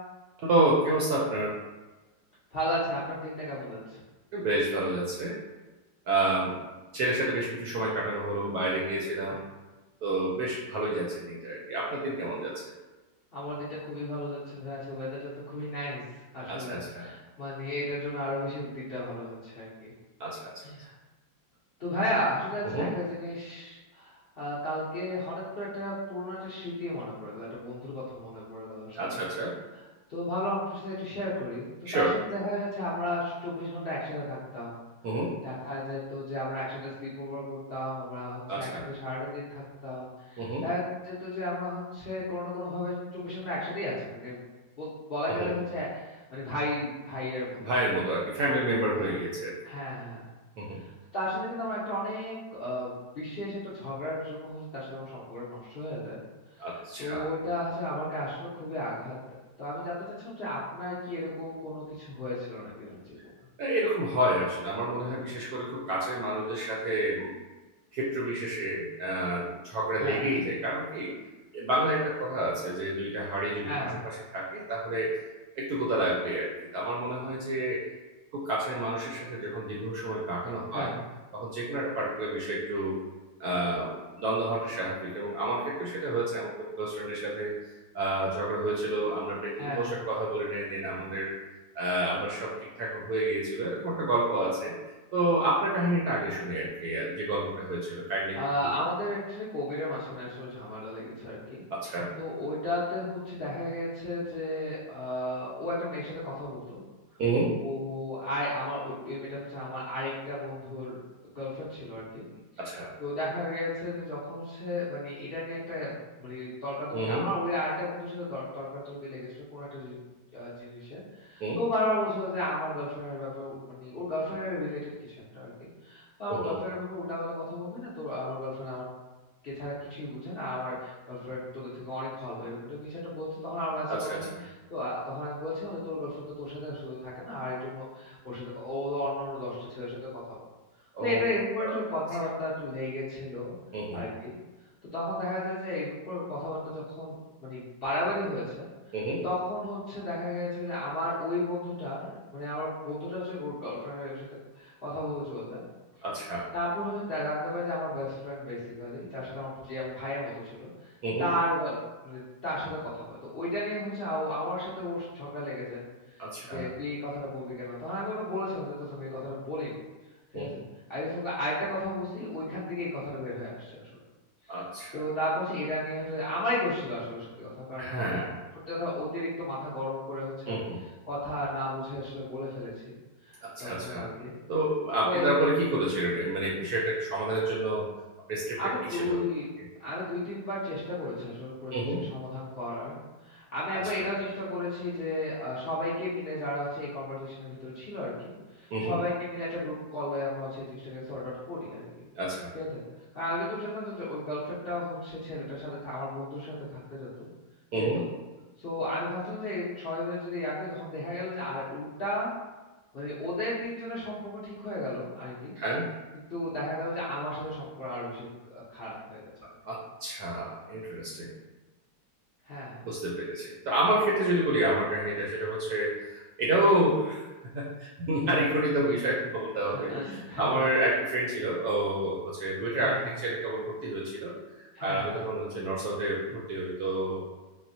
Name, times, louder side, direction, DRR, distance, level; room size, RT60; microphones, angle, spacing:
voice 1, 0.4-1.5 4.3-5.4 6.1-6.6 6.9-9.4 10.0-12.7 16.5-17.1 20.2-20.5 22.6-22.9 28.9-29.5 31.8-32.1 35.0-35.3 38.5-38.8 40.4-40.7 45.4-45.6 47.6-49.5 50.6-50.8 56.6-57.3 63.6-67.3 67.9-71.1 71.5-75.2 75.6-77.8 78.3-80.9 81.3-83.0 83.4-87.5 87.9-91.3 91.7-94.7 95.1-98.4 101.7-102.1 107.2-107.5 112.6-112.9 116.9-117.3 121.4-121.6 126.3-126.6 133.9-134.4 140.9-141.2 141.6-141.7 143.7-144.0 148.9-149.2 156.0-156.5 161.0-161.3 166.2-166.7 170.3-170.5 174.5-175.0 177.8-178.4 180.5-180.8 183.4-184.1 184.5-187.9 188.3-188.6 188.9-189.2 189.6-189.7 191.7-192.1 193.7-193.9 198.7-199.0 202.2-202.5 207.7-208.0 215.6-215.9 219.6-221.3 222.8-227.2 227.5-237.2, right 1 dB, 70° right, -4 dB, 0.9 m, -29 dB
voice 2, 2.5-4.0 13.3-16.0 16.3-19.9 20.6-20.9 21.8-29.2 30.1-34.8 35.4-44.4 44.8-47.8 49.0-49.1 49.6-50.3 50.7-56.2 56.7-59.2 59.6-63.1 70.0-70.4 73.6-74.0 80.7-81.0 89.5-90.0 98.3-101.6 102.2-106.8 107.6-111.0 111.3-112.3 112.6-112.7 113.0-120.0 120.3-124.9 125.3-128.9 129.4-140.5 141.0-143.6 143.9-144.4 144.9-148.7 149.2-154.3 154.5-155.6 156.5-160.9 161.2-161.8 162.0-169.8 170.3-170.6 170.9-173.9 174.4-174.6 174.9-178.3 178.7-180.6 181.1-182.7 183.2-184.4 185.0-185.3 188.6-189.5 189.8-201.9 202.5-202.8 203.1-207.3 207.8-208.1 208.6-212.3 212.9-215.6 216.3-219.3 222.4-222.8 228.2-228.4 229.7-230.6 232.8-233.1 234.7-235.2, left 1 dB, 70° left, -10 dB, 0.5 m, -34 dB
4.0 x 2.1 x 2.6 m, 1.2 s
omnidirectional pair, 2.0 m